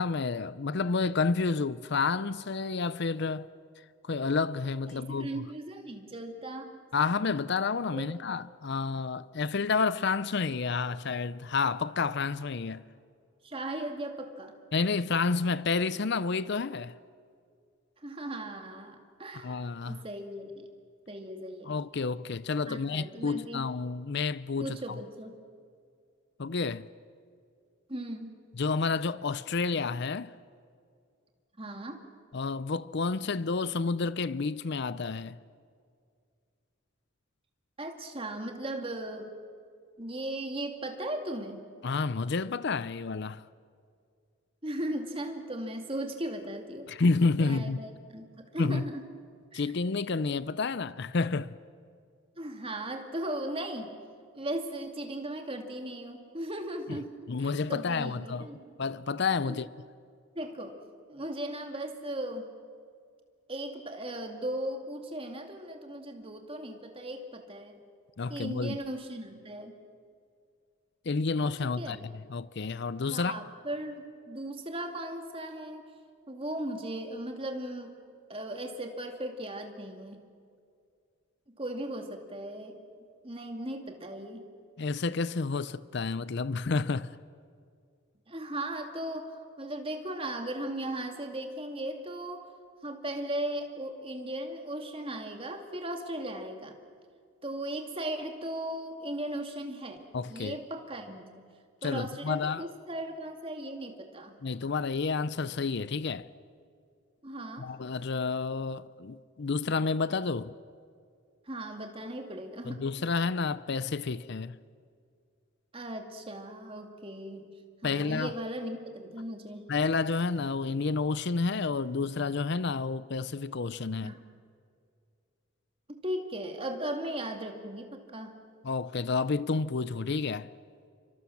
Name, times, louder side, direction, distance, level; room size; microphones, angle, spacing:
voice 1, 0.0-3.5 4.0-5.4 6.9-12.8 14.7-17.0 19.4-20.0 21.7-25.0 26.4-26.8 28.6-30.3 32.3-35.4 41.8-43.4 46.9-47.8 48.6-48.8 49.5-51.6 57.3-58.5 58.8-59.7 68.2-68.8 71.1-73.3 84.8-87.2 100.1-100.6 101.8-102.6 104.4-106.3 107.6-110.5 112.7-114.6 117.8-118.3 119.7-124.1 128.6-130.5, left 4 dB, 55° left, 0.6 m, -30 dB
voice 2, 4.9-6.7 7.9-8.1 13.4-14.5 18.0-19.6 19.9-20.7 21.1-21.7 22.7-23.6 24.6-25.4 27.9-28.3 31.6-32.0 37.8-39.3 40.0-41.7 44.6-46.9 47.4-49.0 49.5-49.7 52.4-54.0 54.3-57.1 57.4-58.6 59.4-59.6 60.3-60.8 61.1-62.4 63.5-67.7 68.3-69.7 71.6-72.0 73.1-75.9 76.3-77.9 78.3-80.2 81.6-82.8 83.2-84.4 88.3-92.5 92.8-96.7 97.4-100.0 100.3-101.5 101.8-104.4 107.2-107.7 111.5-112.8 115.7-117.5 117.8-119.7 124.0-124.2 125.9-128.3, right 1 dB, 25° right, 2.4 m, -37 dB
30.0 x 24.5 x 7.2 m
head